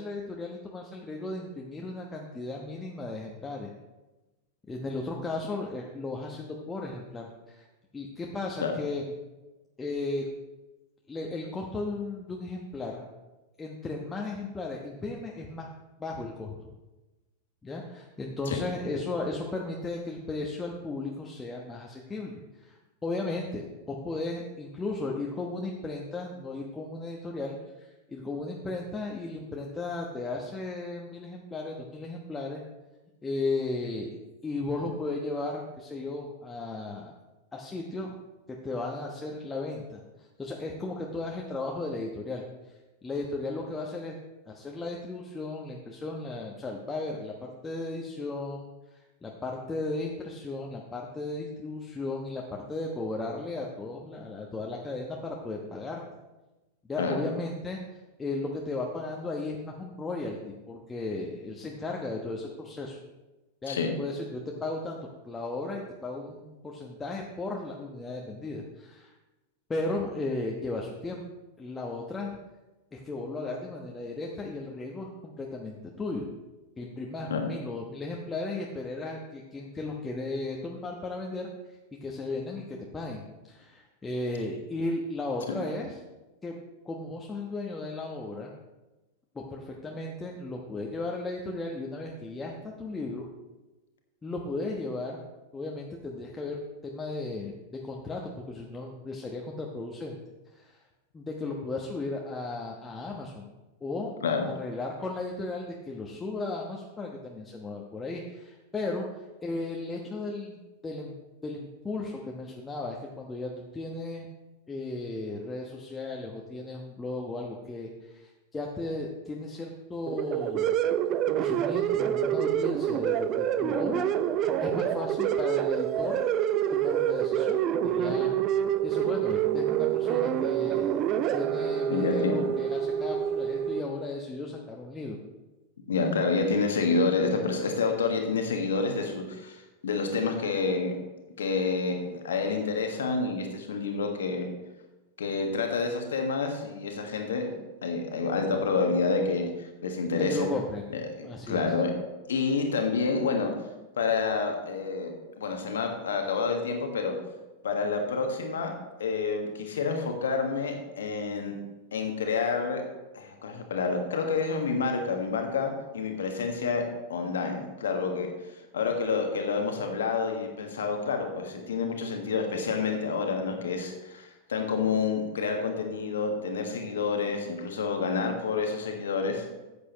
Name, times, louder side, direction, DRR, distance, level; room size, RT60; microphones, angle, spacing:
voice 1, 0.0-3.7 4.7-7.6 7.9-9.1 9.8-10.2 11.1-13.1 13.6-15.7 16.0-16.7 17.6-22.8 23.0-32.6 33.2-34.1 34.4-37.1 37.5-38.2 38.6-42.4 43.0-44.2 44.5-56.0 56.9-57.8 58.2-63.0 63.6-65.0 65.2-69.1 69.7-71.2 71.6-72.4 72.9-76.3 76.8-81.5 82.0-85.9 86.4-86.6 86.8-88.5 89.3-93.3 94.2-95.2 95.5-100.2 100.5-100.8 101.1-103.5 103.8-104.2 104.4-111.1 111.4-114.3 114.7-120.7 121.2-124.1 124.6-126.2 126.7-128.4 128.8-131.0 131.3-135.2 150.2-150.8 151.2-151.7, left 2 dB, 15° left, -1 dB, 1.1 m, -35 dB
sound 1, 120.1-133.8, right 10 dB, 35° right, 0.6 m, -27 dB
voice 2, 131.9-132.5 135.9-140.9 141.4-144.5 145.2-149.5 149.8-150.5 150.9-151.9 152.3-153.5 154.0-157.1 157.6-158.7 159.0-161.6 161.9-162.8 163.1-168.3 168.7-179.4, left 4 dB, 65° left, 4 dB, 1.6 m, -28 dB
13.5 x 8.5 x 3.1 m, 1.1 s
figure-of-eight pair, 90°, 0 cm